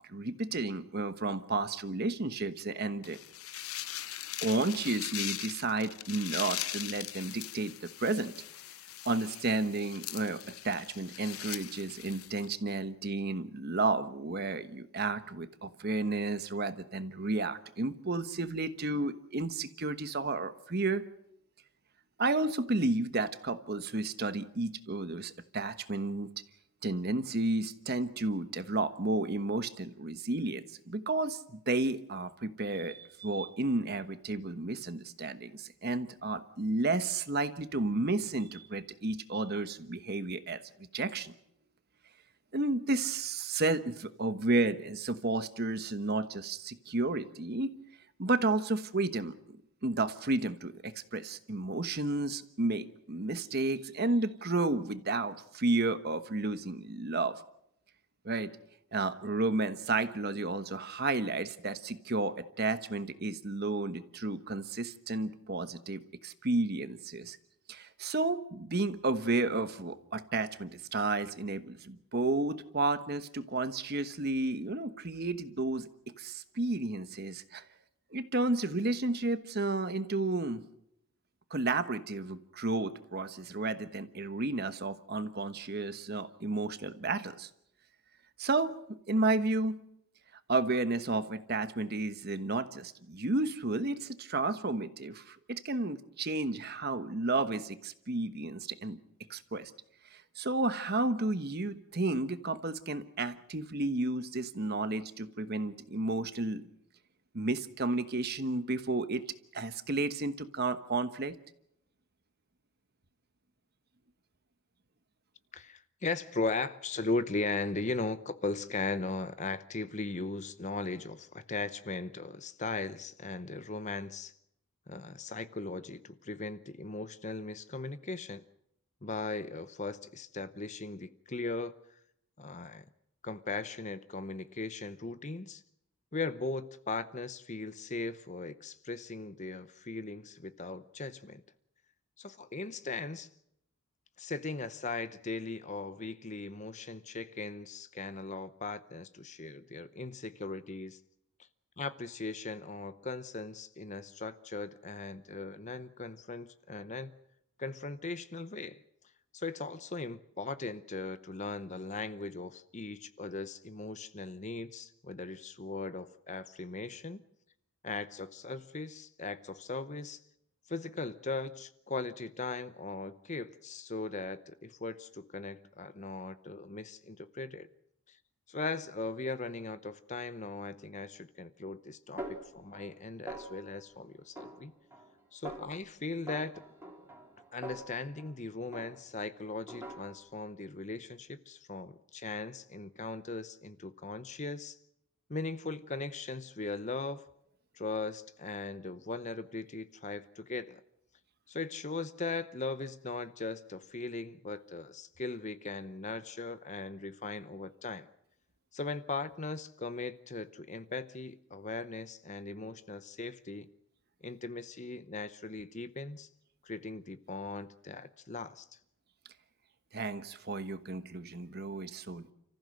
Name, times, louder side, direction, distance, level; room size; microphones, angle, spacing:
voice 1, 0.0-3.2 4.4-8.3 9.0-21.0 22.2-26.3 26.8-40.6 40.9-41.3 42.5-47.8 48.2-57.4 58.2-58.5 58.9-67.4 67.7-75.9 76.2-77.6 78.1-80.6 81.5-87.5 88.4-89.8 90.5-99.0 99.3-99.7 100.1-106.6 107.3-109.2 109.5-111.3 219.9-222.3, right 2 dB, 45° right, 1.2 m, -32 dB
sound 1, 3.0-12.5, left 13 dB, 80° left, 0.8 m, -40 dB
voice 2, 115.5-124.3 124.9-128.4 129.0-131.7 132.4-132.9 133.2-135.6 136.1-141.4 142.2-143.3 144.2-151.0 151.8-157.1 157.6-158.8 159.3-167.2 167.8-170.2 170.7-177.7 178.5-184.7 185.3-186.6 187.5-194.8 195.3-197.3 197.8-200.8 201.5-208.1 208.7-213.7 214.2-216.3 216.6-218.7, left 3 dB, 30° left, 0.8 m, -38 dB
Snare drum, 182.2-183.0 183.3-183.8 184.3-185.1 185.4-185.8 186.3-188.4 188.7-189.2 189.7-190.4, right 1 dB, 10° right, 3.3 m, -45 dB
30.0 x 15.0 x 7.8 m
head